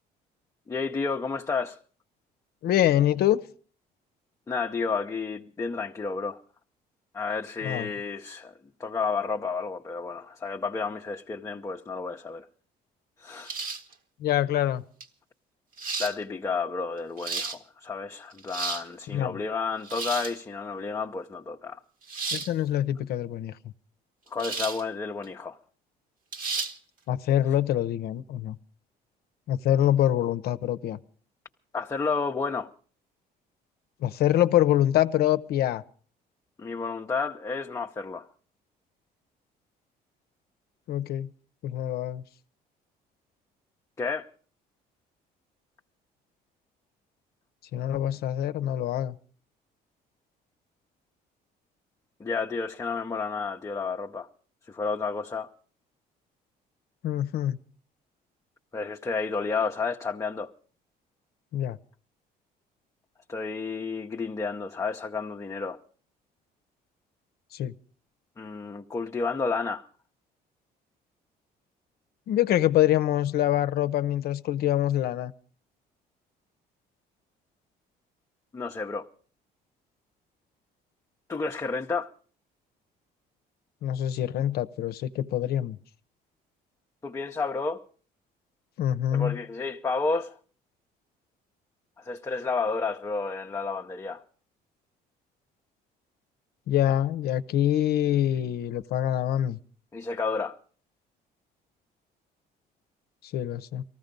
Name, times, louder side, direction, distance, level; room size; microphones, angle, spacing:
voice 1, 0.7-1.8 4.5-6.4 7.1-8.5 8.8-12.5 13.2-13.5 16.0-21.8 24.3-25.6 31.7-32.7 36.6-38.3 44.0-44.3 52.2-54.3 54.7-55.5 58.7-60.5 63.3-65.8 68.4-69.9 78.5-79.1 81.3-82.1 87.0-87.8 89.1-90.4 92.0-94.2 99.9-100.6, left 4 dB, 20° left, 0.7 m, -31 dB
voice 2, 2.6-3.4 7.6-7.9 14.2-14.8 19.1-19.4 22.3-23.5 27.1-28.6 29.5-31.0 34.0-35.8 40.9-41.3 41.6-42.2 47.7-49.2 57.0-57.6 61.5-61.8 67.5-67.7 72.3-75.3 83.8-85.8 88.8-89.4 96.7-99.6 103.3-103.8, left 12 dB, 65° left, 0.7 m, -25 dB
sound 1, 13.5-13.9 15.0-15.1 15.8-16.1 17.0-17.6 18.3-18.9 19.8-20.4 22.1-22.5 24.4-24.8 25.2-25.3 26.3-26.7, right 4 dB, 55° right, 1.7 m, -32 dB
18.5 x 15.0 x 5.2 m
cardioid pair, 110°, 17 cm